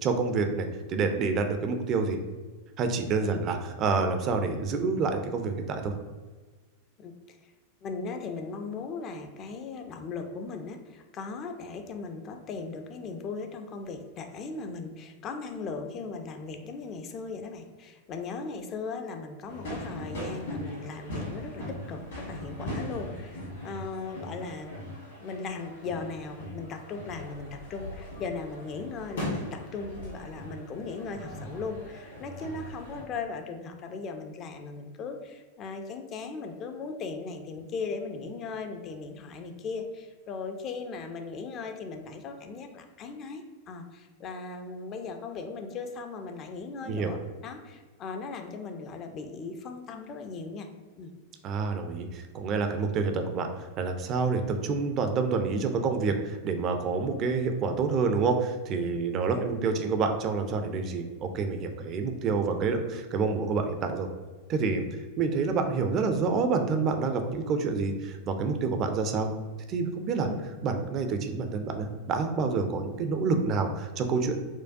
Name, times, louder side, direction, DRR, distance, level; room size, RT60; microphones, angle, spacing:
voice 1, 0.0-2.2 2.8-5.9 46.9-47.1 51.4-53.5 53.8-64.1 64.5-64.9 65.2-69.3 69.7-70.3 70.6-74.4, right 4 dB, 35° right, 6 dB, 0.4 m, -28 dB
voice 2, 7.0-7.5 7.8-24.7 25.2-50.7 51.0-51.1 59.3-59.8 70.2-70.5, left 4 dB, 35° left, 5 dB, 0.4 m, -38 dB
sound 1, 19.5-33.0, left 1 dB, 60° left, 1.2 m, -39 dB
4.4 x 2.2 x 2.6 m, 1.3 s
figure-of-eight pair, 90°, 0 cm